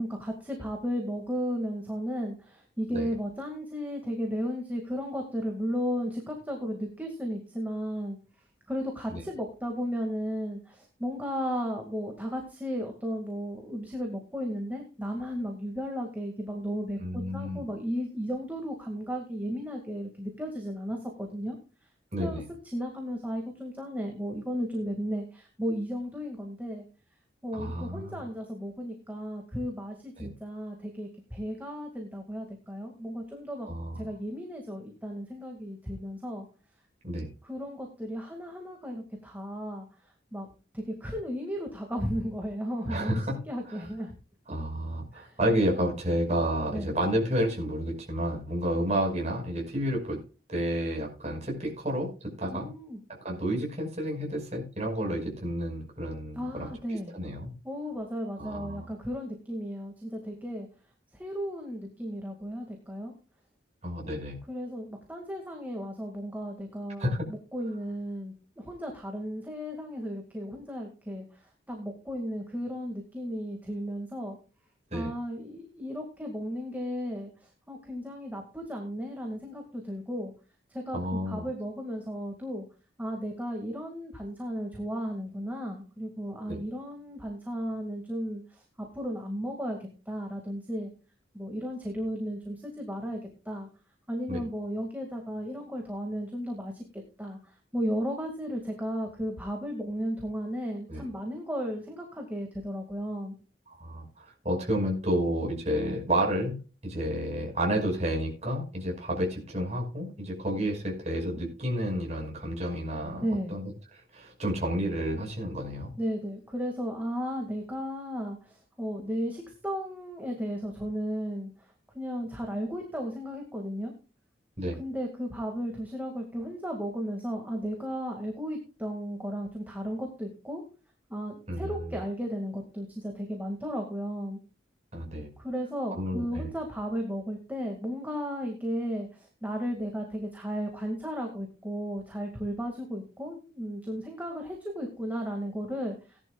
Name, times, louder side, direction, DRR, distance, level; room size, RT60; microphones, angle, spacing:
voice 1, 0.0-8.2 8.7-21.6 22.2-22.4 22.7-26.8 27.4-33.7 33.9-36.5 37.4-39.8 40.3-40.5 40.7-44.1 45.1-45.4 46.7-46.9 52.5-53.0 56.4-57.1 57.6-60.7 61.1-63.1 64.5-74.4 74.9-80.3 80.7-82.6 83.0-90.9 91.3-93.2 93.5-93.7 94.1-103.3 113.2-113.6 116.0-121.5 121.9-123.9 124.8-130.6 131.1-134.4 135.4-146.2, equal, 10° right, 1 dB, 2.1 m, -34 dB
voice 2, 17.0-17.6 22.1-22.5 27.5-28.2 30.2-30.3 33.7-34.0 37.0-37.3 42.8-43.4 43.7-43.8 44.5-50.2 50.5-52.7 53.1-57.5 58.4-58.9 63.8-64.4 67.0-67.3 74.9-75.1 80.9-81.5 86.5-86.6 94.3-94.4 100.9-101.1 103.7-113.7 114.1-115.9 124.6-124.8 131.5-131.9 134.9-135.3 135.9-136.5, equal, 35° right, 1 dB, 5.4 m, -31 dB
18.5 x 11.0 x 2.4 m, 0.35 s
head